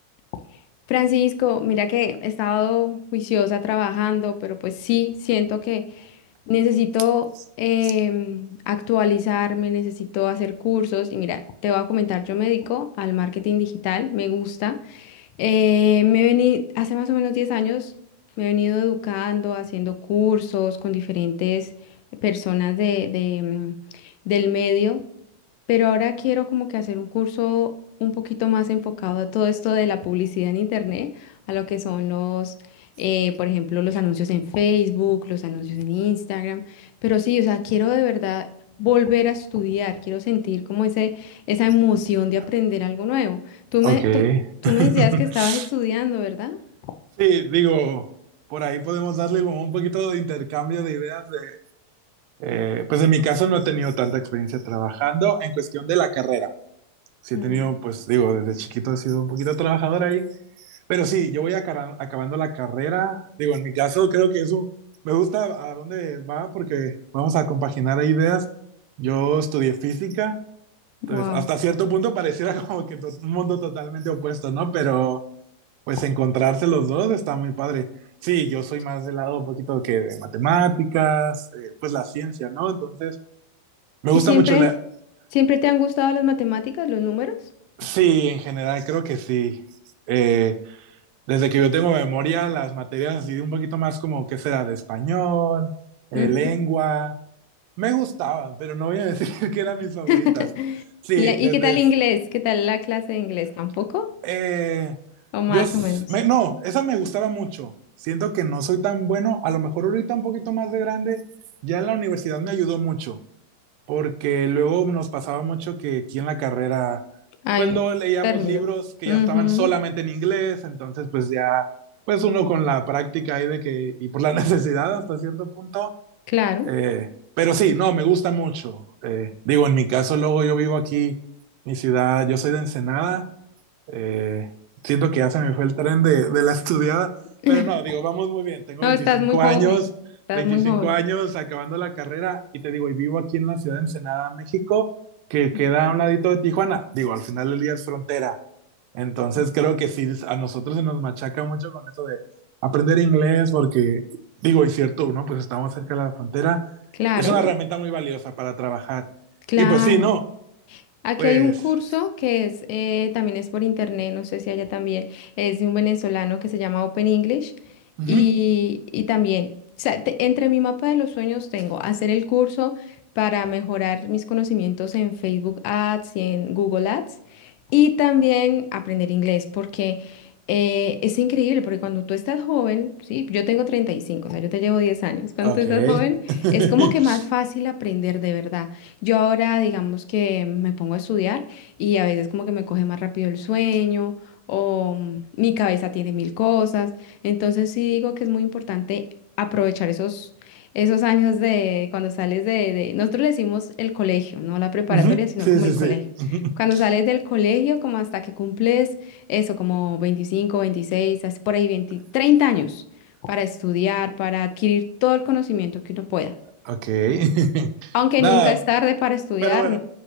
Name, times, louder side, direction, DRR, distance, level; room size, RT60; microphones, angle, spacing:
voice 1, 0.9-6.1 6.5-7.3 7.6-17.9 18.4-21.7 22.2-23.8 24.3-25.0 25.7-32.5 33.0-38.5 38.8-44.2 44.7-46.6 57.3-57.7 71.1-71.5 84.3-84.7 85.3-87.4 87.8-87.9 96.1-96.4 100.1-100.8 101.2-104.1 105.3-106.0 117.4-117.8 118.2-118.7 119.1-119.7 126.3-126.7 137.4-137.8 138.8-139.8 140.3-140.9 157.0-157.5 159.5-160.1 160.7-167.5 168.1-169.5 169.8-172.8 173.2-177.1 177.4-186.2 186.5-194.1 194.5-199.0 199.4-206.0 206.6-212.8 213.2-216.3 217.9-219.8, left 11 dB, 85° left, 10 dB, 2.2 m, -22 dB
voice 2, 43.8-45.7 47.2-48.0 48.5-51.6 52.4-56.5 57.3-60.3 60.7-64.7 65.1-68.4 69.0-70.4 71.1-75.2 75.9-77.9 78.2-83.2 84.0-84.7 87.8-89.6 90.1-90.8 91.3-95.7 96.1-97.1 97.8-100.5 101.1-101.8 104.2-105.0 105.5-105.8 106.1-107.7 108.0-111.2 111.6-113.2 113.9-117.0 117.6-121.7 122.1-125.9 126.7-127.1 127.4-131.2 131.7-133.3 133.9-134.5 134.8-137.1 137.5-139.9 140.3-144.9 145.3-148.4 149.0-152.2 152.6-154.0 154.4-156.6 157.2-159.0 159.6-160.2 161.2-161.5 168.0-168.3 185.4-186.0 186.4-187.2 204.9-206.5 216.7-217.9 218.2-218.6 219.4-219.8, right 8 dB, 90° right, 9 dB, 2.3 m, -23 dB
9.5 x 3.9 x 3.1 m, 0.75 s
omnidirectional pair, 3.9 m